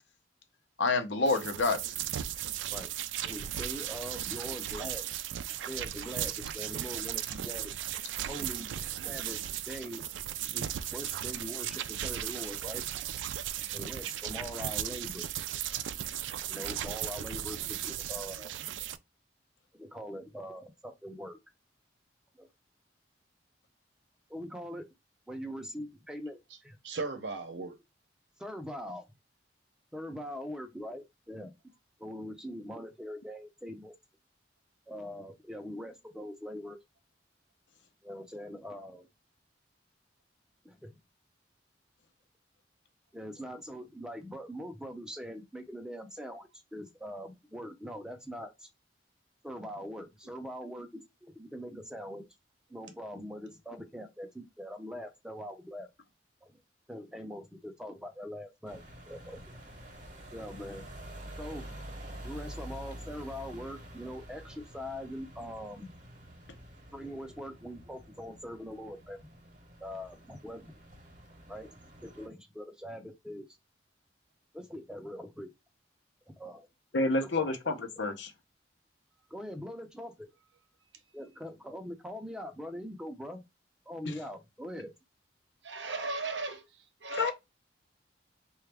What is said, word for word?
I am the Lord your God. Right. And they are your glad. They are the glad. And the Lord wanted to glad it. Holy Sabbath day is the first day to worship and serve the Lord, right? And rest from all our labor. You know, all our labor is, uh, we call it uh, something work. What we call it when you receive payment? Servile work. Servile. Servile work, right? Yeah. So we receive monetary gain, payment. Uh, yeah, we rest from those labors. You know what I'm saying? Um, yeah, it's not so like bro most brothers saying making a damn sandwich is uh, work. No, that's not servile work. Servile work is you can make a sandwich, no problem. But it's other camps that teach that. I'm laughing. That's why I was laughing. Because Amos was just talking about that last night. Yeah, man. So we rest from all servile work. You know, exercising, um, strenuous work. We focus on serving the Lord, man. Uh, what, right? Stipulations of the Sabbath is. Let's get that real quick. Uh, hey, let's blow this trumpet first. Go ahead, blow that trumpet. Yeah, call, call me, call me out, bro. There you go, bro. Call me out. Go ahead.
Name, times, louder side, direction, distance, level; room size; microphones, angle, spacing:
voice 1, 0.8-1.8 76.9-78.3 84.1-84.2 87.1-87.3, left 3 dB, 75° left, 0.7 m, -28 dB
sound 1, 1.3-19.0, right 11 dB, 85° right, 0.3 m, -36 dB
voice 2, 3.2-5.0 5.7-7.7 8.3-8.7 9.0-9.4 9.7-10.0 10.5-12.8 13.7-15.3 16.5-18.5 19.7-21.4 22.3-22.5 24.3-24.9 25.3-26.8 28.4-29.1 29.9-31.5 32.0-33.9 34.9-36.8 38.0-39.1 40.6-40.9 43.1-48.7 49.4-52.3 52.7-55.9 56.4-56.6 56.9-59.4 60.3-60.8 61.4-61.7 62.2-65.9 66.9-69.2 69.8-70.8 71.5-71.7 72.0-73.5 74.5-75.5 76.3-76.7 76.9-78.0 79.3-80.3 81.1-83.4 83.9-84.9, equal, 5° right, 0.6 m, -42 dB
voice 3, 26.8-27.8 85.6-86.6 87.0-87.3, right 3 dB, 70° right, 0.7 m, -36 dB
sound 2, 58.6-72.3, right 1 dB, 45° right, 1.0 m, -48 dB
4.0 x 2.3 x 3.4 m
head